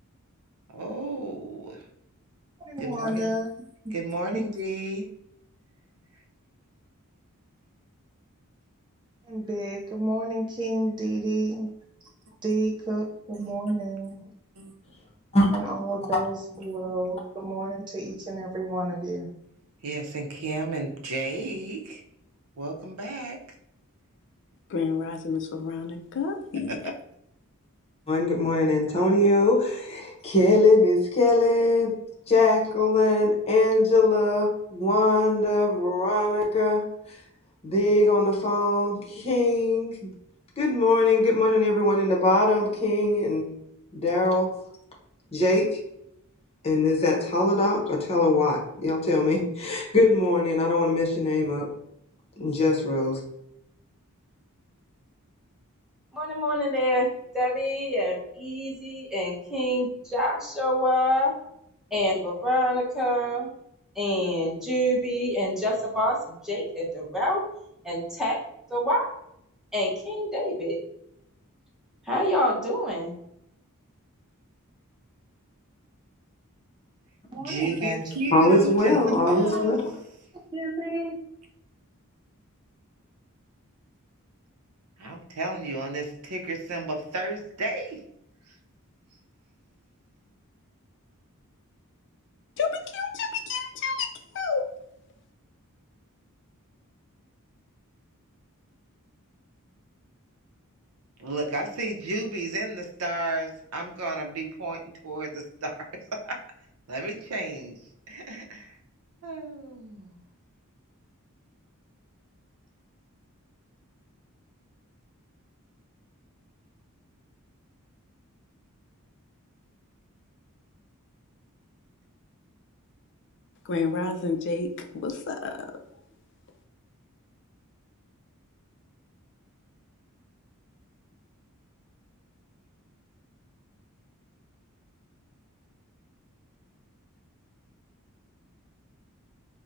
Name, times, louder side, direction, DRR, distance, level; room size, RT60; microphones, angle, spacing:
voice 1, 0.7-1.8 2.8-3.3 3.9-5.1 14.6-14.7 19.8-22.0 22.6-23.4 26.7-26.9 77.4-79.8 85.0-88.0 101.2-105.7 106.1-106.4 106.9-107.7 108.1-108.8 109.2-110.2, right 2 dB, 85° right, 3 dB, 0.6 m, -32 dB
voice 2, 2.7-3.5 3.8-3.9 4.3-4.4 9.3-11.7 12.4-14.2 15.5-19.3 77.3-78.0 78.9-79.2 80.5-81.2, right 1 dB, 20° right, -2 dB, 0.4 m, -30 dB
voice 3, 24.7-26.8 92.6-94.1 94.3-94.7 123.7-124.7 124.9-125.8, left 4 dB, 55° left, 6 dB, 0.4 m, -29 dB
voice 4, 28.1-31.9 32.3-36.8 37.6-40.0 40.6-43.5 43.9-44.5 45.3-45.7 46.6-51.7 52.4-53.2 78.3-79.9, left 2 dB, 30° left, -2 dB, 0.8 m, -22 dB
voice 5, 56.1-57.1 57.3-61.3 61.9-63.5 64.0-67.4 67.8-68.4 68.7-69.1 69.7-70.7 72.1-73.1, left 1 dB, 5° right, -5 dB, 0.9 m, -26 dB
4.2 x 2.1 x 2.5 m, 0.76 s
head